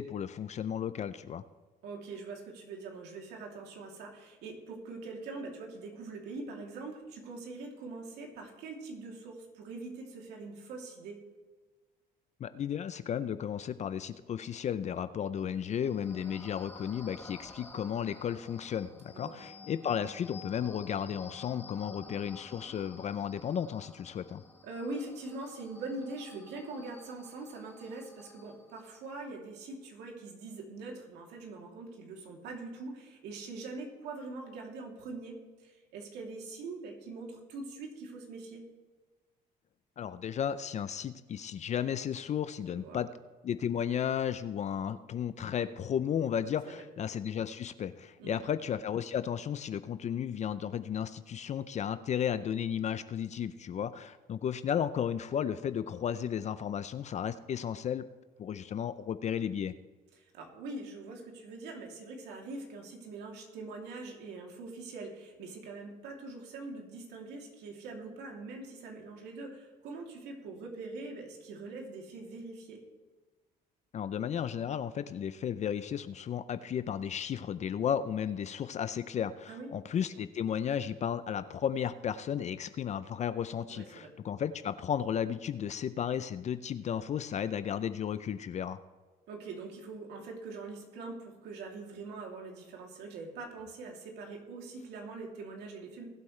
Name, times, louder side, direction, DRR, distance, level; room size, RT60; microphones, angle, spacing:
voice 1, 0.0-1.4 12.4-24.4 40.0-43.1 43.4-58.1 58.4-59.7 73.9-88.8, left 8 dB, 45° left, 13 dB, 0.5 m, -34 dB
voice 2, 1.8-11.2 16.4-16.5 19.1-19.4 22.1-22.2 24.6-38.6 42.7-43.0 46.7-46.8 48.2-48.3 60.2-72.8 79.5-79.7 83.7-84.1 89.3-96.1, right 3 dB, 80° right, 0 dB, 3.0 m, -43 dB
sound 1, 15.6-29.0, left 3 dB, 15° left, 1.4 m, -52 dB
20.0 x 8.3 x 3.3 m, 1.3 s
cardioid pair, 110°, 17 cm